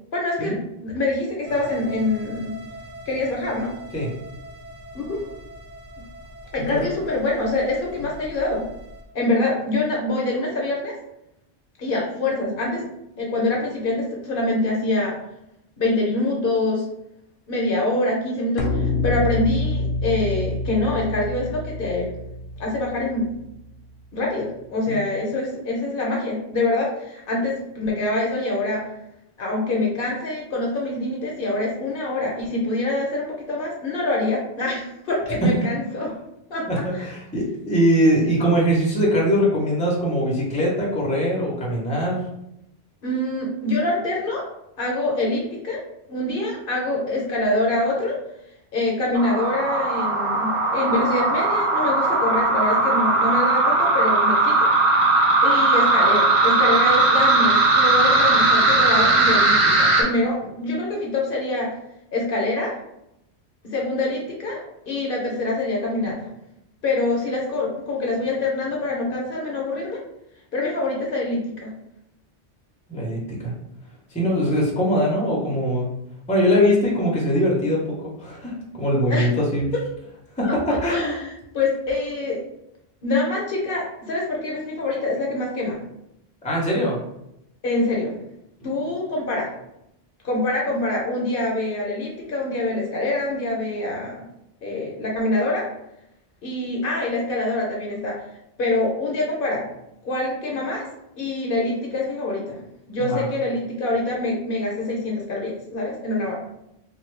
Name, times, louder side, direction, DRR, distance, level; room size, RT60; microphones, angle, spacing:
voice 1, 0.1-0.6 0.8-2.5 3.1-3.7 4.9-5.3 6.5-8.6 9.1-11.0 11.8-12.9 13.2-15.2 15.8-16.8 17.5-22.1 22.6-23.4 24.1-28.9 29.4-36.1 36.5-37.1 43.0-44.5 44.8-45.8 46.1-48.2 48.7-54.7 55.4-61.8 62.1-62.7 63.6-66.3 66.8-70.0 70.5-71.7 79.1-79.3 79.7-79.8 80.4-82.4 83.0-85.8 87.6-88.2 88.6-89.5 90.2-94.2 94.6-95.7 96.4-98.2 98.6-99.7 100.0-100.9 101.2-102.6 102.9-106.3, left 2 dB, 60° left, -2 dB, 0.8 m, -25 dB
sound 1, 1.4-9.0, equal, 90° right, 1.0 m, -41 dB
sound 2, 18.6-23.8, left 2 dB, 85° left, 0.9 m, -27 dB
voice 2, 36.7-42.2 72.9-73.5 74.1-75.9 76.3-79.7 80.4-81.2 86.4-87.0 103.0-103.3, equal, 10° left, -3 dB, 0.6 m, -22 dB
sound 3, 49.1-60.0, right 2 dB, 40° right, 0.5 m, -18 dB
3.0 x 2.2 x 3.1 m, 0.83 s
omnidirectional pair, 1.1 m